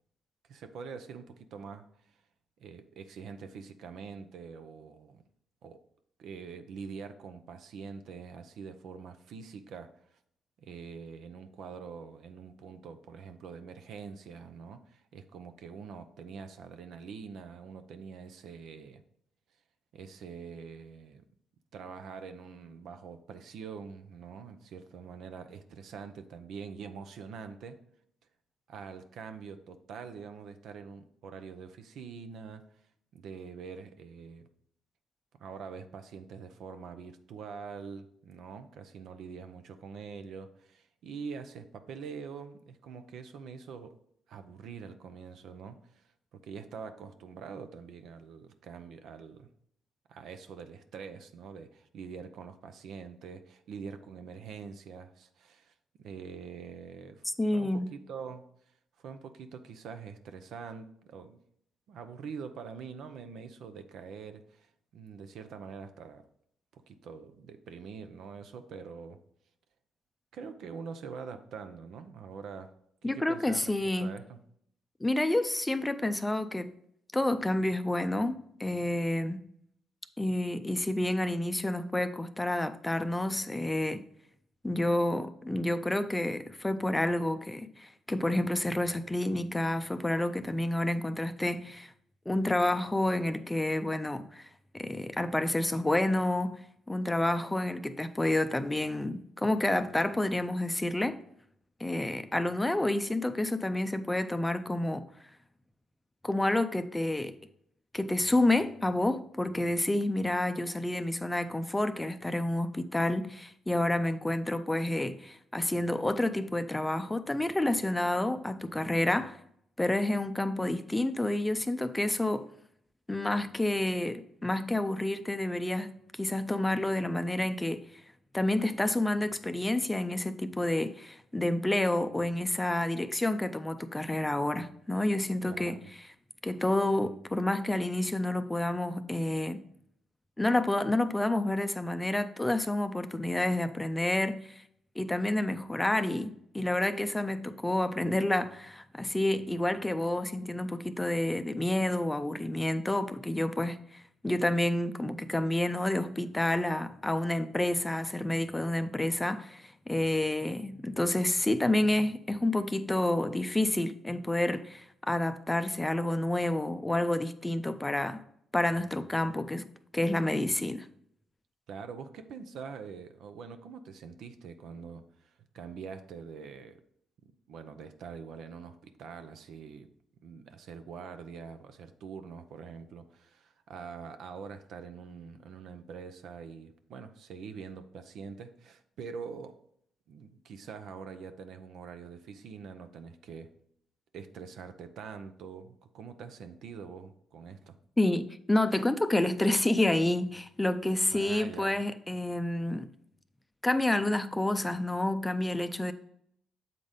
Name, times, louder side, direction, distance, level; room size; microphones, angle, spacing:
voice 1, 0.5-1.9 2.6-5.2 5.6-5.8 6.2-9.9 10.6-19.0 19.9-21.2 21.7-27.8 28.7-32.6 33.1-34.5 35.4-43.9 44.3-49.5 50.1-57.2 57.5-58.4 59.0-61.4 61.9-66.3 66.7-69.2 70.3-72.7 73.0-73.7 74.0-74.4 135.4-135.9 171.7-176.8 177.2-179.9 180.2-189.6 190.1-193.5 194.1-197.8 201.1-201.8, right 6 dB, 75° right, 0.6 m, -44 dB
voice 2, 57.4-57.9 73.0-74.1 75.0-76.7 77.1-79.4 80.2-84.0 84.6-91.9 92.3-94.5 94.7-96.6 96.9-101.2 101.8-105.0 106.2-107.4 107.9-119.4 119.8-122.5 123.1-127.9 128.3-135.7 136.4-139.6 140.4-144.6 145.0-168.2 168.5-169.7 169.9-170.9 198.0-202.9 203.6-205.9, left 1 dB, 10° left, 0.5 m, -29 dB
7.4 x 4.0 x 5.0 m
cardioid pair, 90°, 0 cm